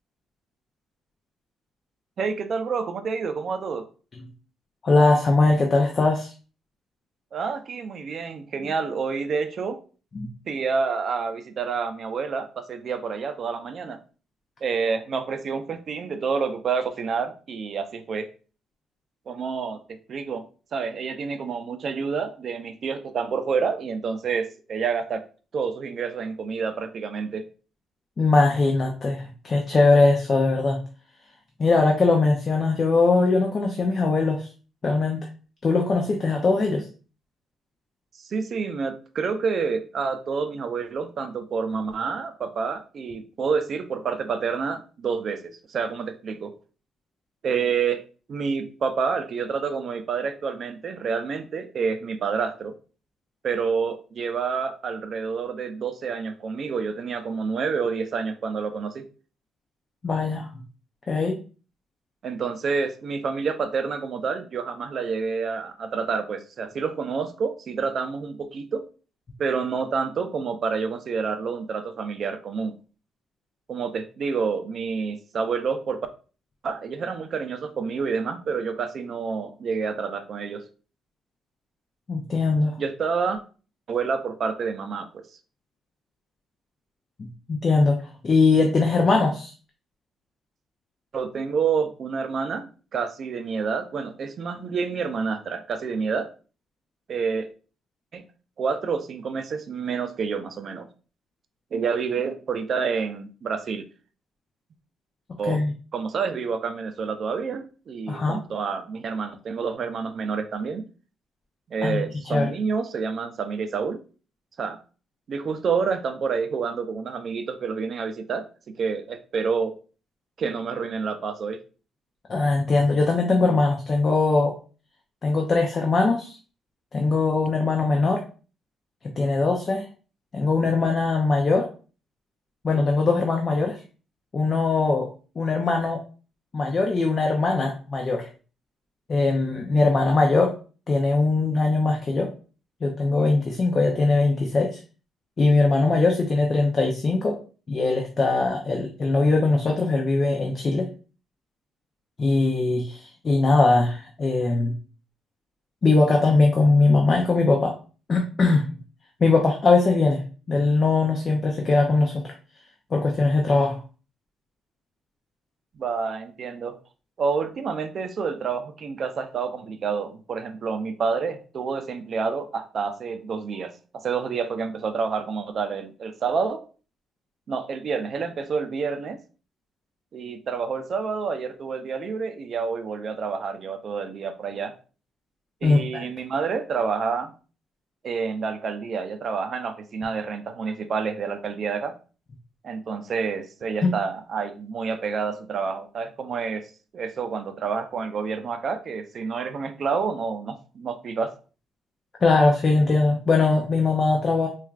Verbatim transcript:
Hey, ¿qué tal, bro? ¿Cómo te ha ido? ¿Cómo va todo? Hola Samuel, ¿qué tal estás? Ah, aquí muy bien, genial. Hoy, de hecho, fui a, a visitar a mi abuela, pasé el día por allá toda la mañana. Eh, me ofreció un festín de todo lo que pueda cocinar y así fue. ¿Cómo te explico? ¿Sabes? Ella tiene como mucha ayuda de mis tíos que están por fuera y entonces ella gasta todos sus ingresos en comida prácticamente. Imagínate, qué chévere eso, de verdad. Mira, ahora que lo mencionas, yo, yo no conocí a mis abuelos, realmente. ¿Tú los conociste a todos ellos? Sí, sí, me- creo que a todos mis abuelos, tanto por mamá, papá y puedo decir por parte paterna, dos veces. O sea, ¿cómo te explico? Eh, mi papá, al que yo trato como mi padre actualmente, realmente es mi padrastro, pero lleva alrededor de doce años conmigo. Yo tenía como nueve o diez años cuando lo conocí. Vaya, ok. Entonces, mi familia paterna como tal, yo jamás la llegué a, a tratar, pues, o sea, sí los conozco, sí tratamos un poquito, pero no tanto como para yo considerarlo un trato familiar común. Como te digo, mis abuelos por papá, ellos eran muy cariñosos conmigo y demás, pero yo casi no llegué a tratar con ellos. Entiendo, Yo estaba abuela por parte de mamá, pues. entiendo. ¿Y tienes hermanos? Pero tengo una hermana casi de mi edad, bueno, es más bien mi hermanastra, casi de mi edad, eh, cuatro o cinco meses menos que yo, más o menos. Ella vive ahorita en Brasil. Ok, O, como sabes, vivo acá en Venezuela todavía y ajá. junto a mis hermanos. Tengo dos hermanos menores también. Ay, Eh, qué son chévere. niños, se llaman Samir y Saúl. O sea, de justo ahora están por ahí jugando con unos amiguitos que los vienen a visitar, así que espero que no me arruinen la paz hoy. Ah, entiendo. Yo también tengo hermanos. Tengo, tengo tres hermanos. Tengo un hermano menor que tiene doce. Tengo una hermana mayor. Bueno, tengo dos hermanos mayores. Uno, un hermano mayor y una hermana mayor. Em, mi hermana mayor tiene un año más que yo. Yo tengo veinticinco, ella tiene veintiséis. Y mi hermano mayor sí tiene treinta y cinco y él está, él, él no vive con nosotros, él vive en Chile. Y, y nada, em, vivo acá también con mi mamá y con mi papá. Mi papá a veces viene, él no, no siempre se queda con nosotros por cuestiones de trabajo. Va, entiendo. O últimamente eso del trabajo aquí en casa ha estado complicado. Por ejemplo, mi padre estuvo desempleado hasta hace dos días. Hace dos días fue que empezó a trabajar como tal el, el sábado. No, el viernes. Él empezó el viernes y trabajó el sábado. Ayer tuvo el día libre y ya hoy volvió a trabajar. Lleva todo el día por allá. Y Mm. mi madre trabaja en la alcaldía. Ella trabaja en la oficina de rentas municipales de la alcaldía de acá. Entonces, ella está ahí muy apegada a su trabajo. ¿Sabes cómo es eso cuando trabajas con el gobierno acá? Que si no eres un esclavo, no, no, no vivas. Claro, sí, entiendo. Bueno, mi mamá trabaja.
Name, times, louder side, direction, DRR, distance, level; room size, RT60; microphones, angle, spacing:
voice 1, 2.2-3.9 7.3-9.8 10.5-14.0 14.6-18.3 19.3-19.8 20.1-20.4 20.7-25.2 25.5-27.4 38.2-46.5 47.4-48.0 48.3-52.7 53.4-59.0 62.2-68.8 69.4-72.8 73.7-76.1 76.6-80.6 82.8-83.4 83.9-85.3 91.1-96.3 97.1-97.5 98.1-98.2 98.6-100.9 101.7-103.8 105.4-105.6 105.9-110.8 111.7-114.0 114.6-114.8 115.3-118.4 118.8-119.7 120.4-121.6 165.7-166.8 167.2-176.6 177.5-179.2 180.1-184.7 185.6-187.3 188.0-191.9 192.6-196.7 196.9-201.3, right 5 dB, 55° right, 8 dB, 0.5 m, -28 dB
voice 2, 4.8-6.3 10.1-10.3 28.2-30.8 31.6-34.5 34.8-35.2 35.6-36.9 60.0-60.6 61.1-61.4 82.1-82.8 87.2-89.5 105.4-105.7 108.1-108.4 111.8-112.5 122.3-124.5 125.2-126.4 126.9-128.2 129.2-129.9 130.3-131.7 132.6-133.8 134.3-135.1 135.4-136.0 136.5-138.3 139.1-140.5 140.9-142.3 142.8-144.8 145.4-147.3 147.7-150.9 152.2-154.7 155.8-157.7 158.1-158.7 159.2-160.2 160.5-162.2 162.9-163.8 185.6-186.0 193.8-193.9 202.2-204.5, left 3 dB, 40° left, 1 dB, 0.5 m, -21 dB
4.3 x 2.4 x 2.4 m, 0.37 s
cardioid pair, 90°, 0 cm